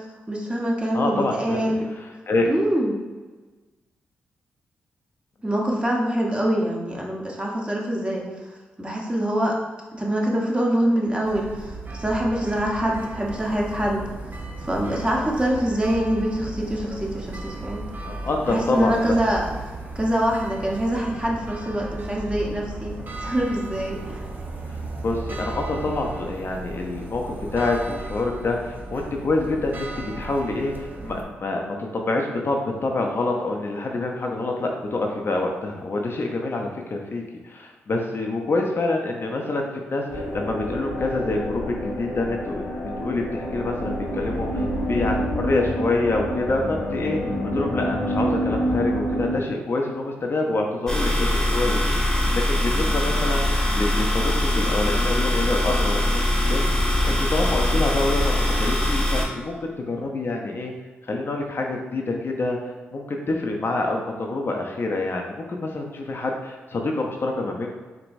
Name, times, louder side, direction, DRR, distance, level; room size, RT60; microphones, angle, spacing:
voice 1, 0.0-1.9 2.4-2.9 5.4-9.5 9.9-14.1 14.6-17.8 18.5-24.2 52.8-52.9, right 1 dB, 20° right, -2 dB, 1.1 m, -25 dB
voice 2, 0.9-1.6 2.3-2.5 18.0-19.2 24.7-24.8 25.0-42.7 43.0-47.2 47.5-56.2 56.5-60.7 61.0-67.7, left 2 dB, 50° left, 1 dB, 0.6 m, -27 dB
sound 1, 11.3-31.2, right 2 dB, 35° right, 0.8 m, -35 dB
sound 2, 40.1-49.3, equal, 90° left, 1.1 m, -27 dB
sound 3, 50.9-59.3, left 1 dB, 10° left, 1.1 m, -22 dB
4.6 x 2.9 x 2.6 m, 1.3 s
hypercardioid pair, 40°, 5 cm